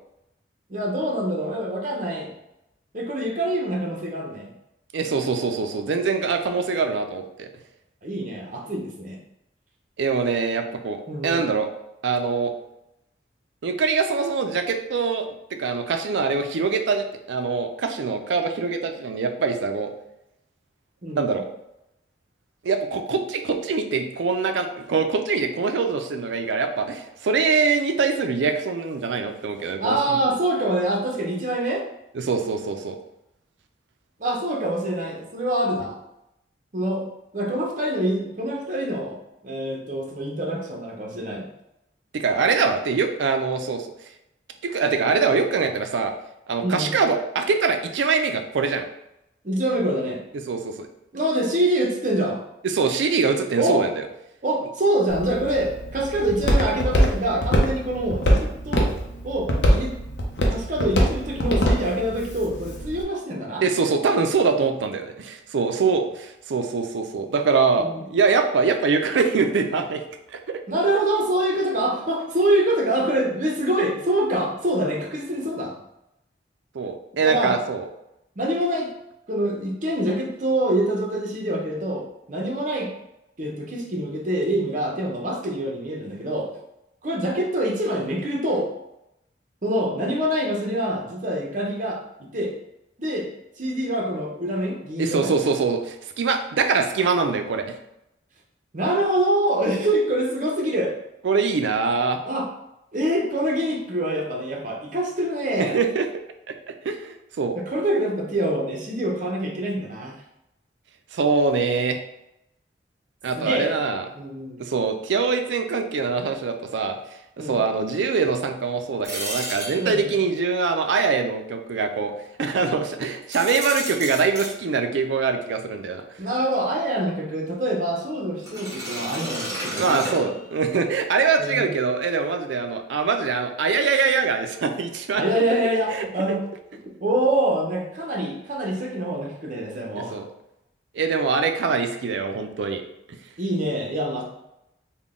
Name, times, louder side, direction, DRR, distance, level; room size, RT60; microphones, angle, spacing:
voice 1, 0.7-2.3 2.9-4.5 8.0-9.2 11.1-11.5 21.0-21.4 29.8-31.8 34.2-36.0 36.7-37.1 37.3-41.5 46.6-47.0 49.4-50.2 51.1-52.4 53.6-53.9 54.4-58.9 59.2-59.9 60.5-63.6 67.8-68.0 70.7-75.8 77.2-77.6 78.4-78.9 79.3-82.9 83.4-86.5 87.0-88.7 89.6-92.0 92.3-92.5 93.0-93.3 93.6-95.3 98.7-100.9 102.2-102.4 102.9-105.8 107.5-110.1 113.4-113.8 114.2-114.6 117.4-117.6 119.8-120.1 126.2-130.4 131.4-131.7 135.1-136.4 137.0-140.2 143.4-144.2, right 1 dB, 45° right, -1 dB, 0.7 m, -25 dB
voice 2, 4.9-7.5 10.0-11.7 12.0-12.5 13.6-19.9 21.1-21.4 22.6-30.0 32.1-33.0 42.1-43.9 44.6-46.1 46.5-48.8 50.5-50.9 52.6-54.0 63.6-70.0 70.3-70.6 70.9-71.0 76.7-77.8 95.0-97.7 101.2-102.2 105.6-106.1 106.5-106.6 106.8-107.6 111.1-112.0 113.2-114.0 114.6-117.0 117.4-122.1 122.4-126.0 129.8-135.2 135.9-136.1 140.0-140.2 140.9-142.8, right 5 dB, 85° right, 6 dB, 0.4 m, -23 dB
Walk footsteps, 55.1-63.0, equal, 70° left, 0.6 m, -23 dB
sound 1, 119.0-120.2 123.2-124.5 128.4-130.7, right 1 dB, 20° right, 1.1 m, -32 dB
3.7 x 2.2 x 3.6 m, 0.84 s
head